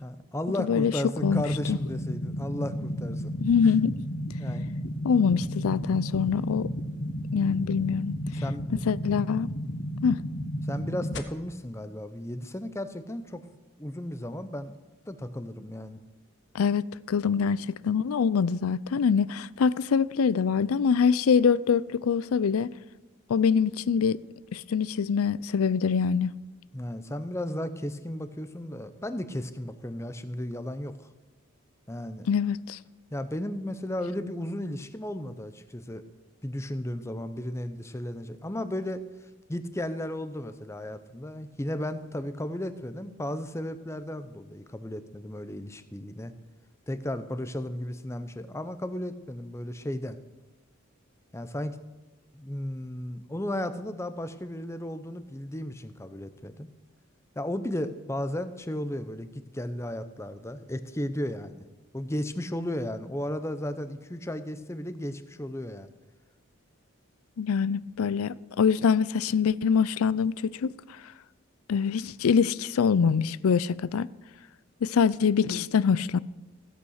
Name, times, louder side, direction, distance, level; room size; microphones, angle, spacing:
voice 1, 0.0-3.3 4.4-4.7 8.3-8.7 10.6-13.4 13.8-14.7 15.1-16.0 26.7-30.9 31.9-32.3 33.1-36.0 36.4-39.0 39.5-46.3 46.9-50.2 51.3-51.8 52.3-56.7 57.4-61.6 61.9-65.9, left 1 dB, 15° left, 0.6 m, -34 dB
voice 2, 0.6-0.9 1.2-1.4 1.7-1.8 3.4-3.9 5.0-6.7 7.3-8.1 8.9-9.5 10.0-10.2 16.5-22.7 23.3-24.2 24.5-26.4 32.3-32.8 67.4-70.7 71.7-74.1 74.8-76.2, left 6 dB, 85° left, 0.4 m, -24 dB
sound 1, 1.2-11.2, equal, 55° left, 1.0 m, -33 dB
15.5 x 8.4 x 6.4 m
head